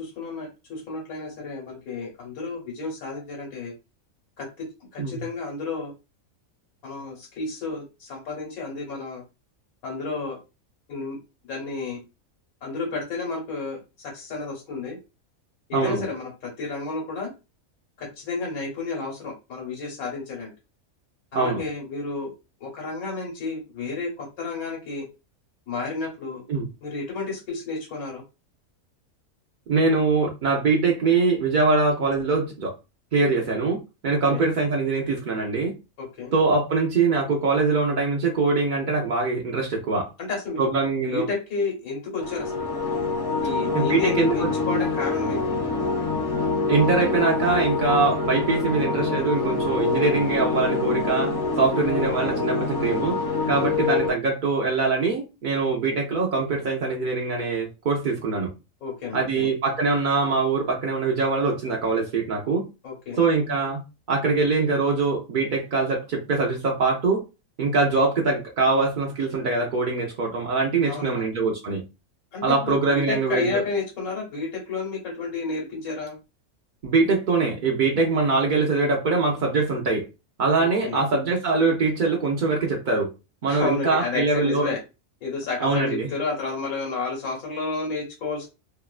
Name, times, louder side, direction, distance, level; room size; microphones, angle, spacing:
voice 1, 0.0-3.7 4.4-4.6 4.9-5.9 6.8-9.2 9.8-10.4 10.9-11.2 11.5-12.0 12.6-15.0 15.7-17.3 18.0-20.5 21.3-22.3 22.6-25.1 25.7-26.4 26.8-28.2 34.3-34.4 36.0-36.3 40.3-40.7 41.0-42.6 43.4-45.4 53.6-53.9 58.8-59.5 62.8-63.2 70.9-71.3 72.3-76.2 80.6-81.0 83.5-84.8 85.2-88.5, left 3 dB, 90° left, 1.3 m, -31 dB
voice 2, 15.7-16.0 21.3-21.6 26.5-26.7 29.7-32.7 33.1-33.8 34.0-35.7 36.3-40.1 40.6-41.3 43.7-44.5 46.7-53.2 53.5-58.5 59.1-62.7 63.2-63.8 64.1-67.2 67.6-71.8 72.4-73.6 76.8-80.0 80.4-83.1 83.4-84.7 85.6-86.1, right 4 dB, 80° right, 0.4 m, -23 dB
sound 1, 42.2-54.1, left 3 dB, 40° left, 0.5 m, -25 dB
2.7 x 2.2 x 2.3 m
omnidirectional pair, 1.5 m